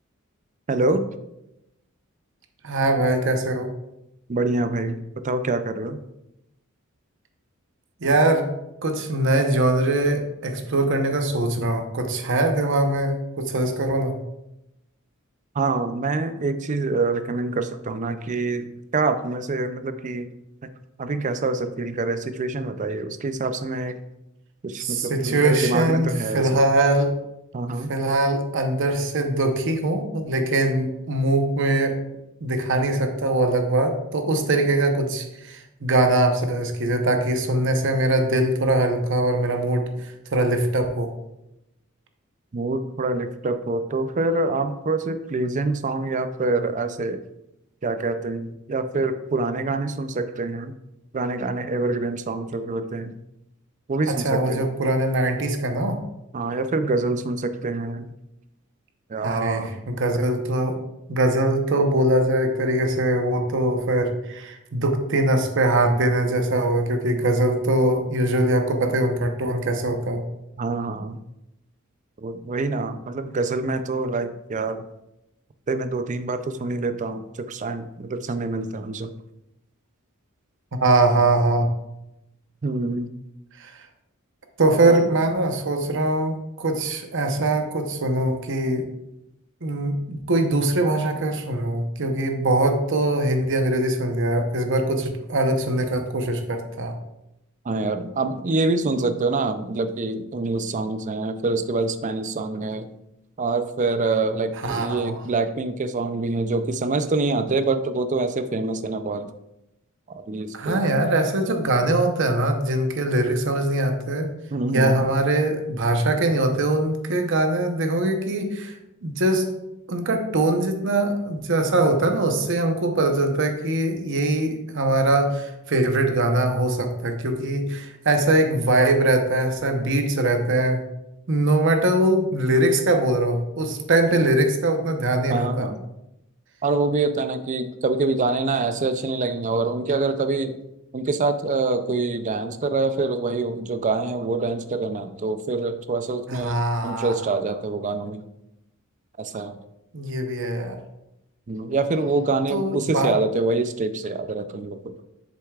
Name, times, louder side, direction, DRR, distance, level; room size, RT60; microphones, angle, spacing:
voice 1, 0.7-1.1 4.3-6.0 15.5-20.3 21.0-24.0 24.6-26.6 27.5-27.9 42.5-47.2 47.8-50.7 51.1-53.2 53.9-54.7 56.3-58.1 59.1-59.7 70.6-71.2 72.2-74.8 75.7-79.1 82.6-83.1 84.8-85.0 97.6-102.9 103.4-109.4 110.1-110.9 114.5-115.0 135.3-135.8 136.6-140.6 140.9-146.6 146.8-148.2 149.2-149.6 151.5-154.9, right 3 dB, 35° right, 10 dB, 0.4 m, -25 dB
voice 2, 2.6-3.7 8.0-8.5 8.8-14.1 24.8-26.1 26.3-27.1 27.9-32.0 32.4-39.8 40.3-41.1 54.1-56.0 59.2-60.8 61.1-70.2 80.8-81.7 83.6-83.7 84.6-88.9 89.6-97.0 104.6-105.1 110.5-114.3 114.7-118.7 119.0-119.5 119.9-130.8 131.3-135.7 146.3-147.1 149.9-150.8 152.5-153.1, right 1 dB, 60° right, 5 dB, 0.9 m, -22 dB
7.8 x 6.8 x 2.4 m, 0.88 s
head